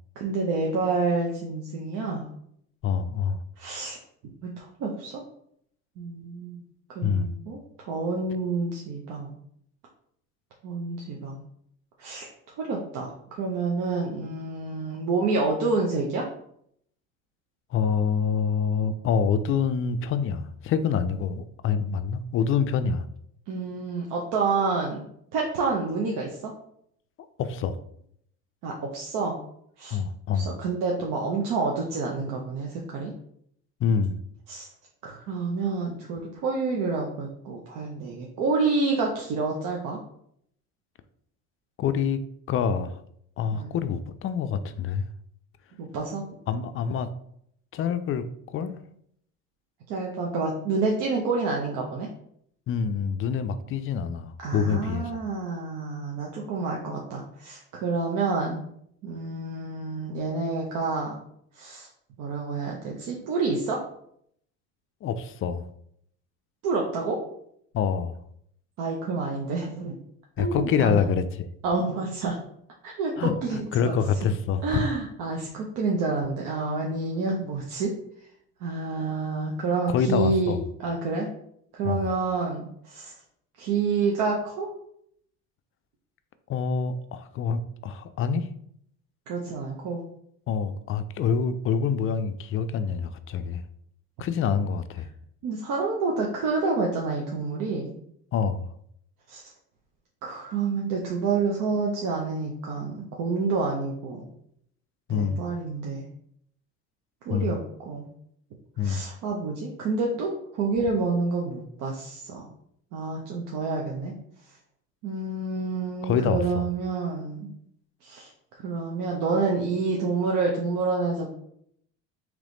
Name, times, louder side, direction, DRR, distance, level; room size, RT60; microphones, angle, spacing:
voice 1, 0.2-2.3 3.6-4.0 4.4-5.2 6.0-6.6 6.9-9.3 10.6-11.4 12.0-12.3 12.6-16.2 23.5-25.0 25.3-26.5 28.6-29.4 29.8-30.0 30.3-33.1 34.5-34.7 35.0-40.0 43.5-43.7 45.8-46.3 49.9-52.1 54.4-58.6 59.0-61.1 61.6-61.9 62.2-63.8 66.6-67.2 68.8-69.9 70.4-71.1 71.6-72.4 72.8-74.0 74.6-77.9 78.6-81.3 81.7-83.1 83.6-84.7 89.3-90.0 95.4-97.9 99.3-99.4 100.2-104.2 105.1-106.1 107.2-107.6 107.9-108.1 108.8-112.5 112.9-114.1 115.0-117.5 118.0-118.3 118.6-121.3, right 4 dB, 65° right, -1 dB, 0.8 m, -28 dB
voice 2, 2.8-3.4 7.0-7.3 17.7-23.0 27.4-27.8 29.9-30.5 33.8-34.2 41.8-42.2 42.5-43.0 43.4-45.0 46.5-47.1 47.7-48.2 48.5-48.7 52.7-55.1 65.0-65.7 67.7-68.2 70.4-71.5 73.2-73.3 73.7-74.8 79.9-80.6 81.8-82.1 86.5-88.5 90.5-93.6 94.2-95.1 98.3-98.7 105.1-105.4 107.3-107.5 108.8-109.0 116.0-116.6, left 6 dB, 40° left, 11 dB, 0.4 m, -26 dB
3.3 x 3.1 x 3.9 m, 0.70 s
supercardioid pair, 95°, 35 cm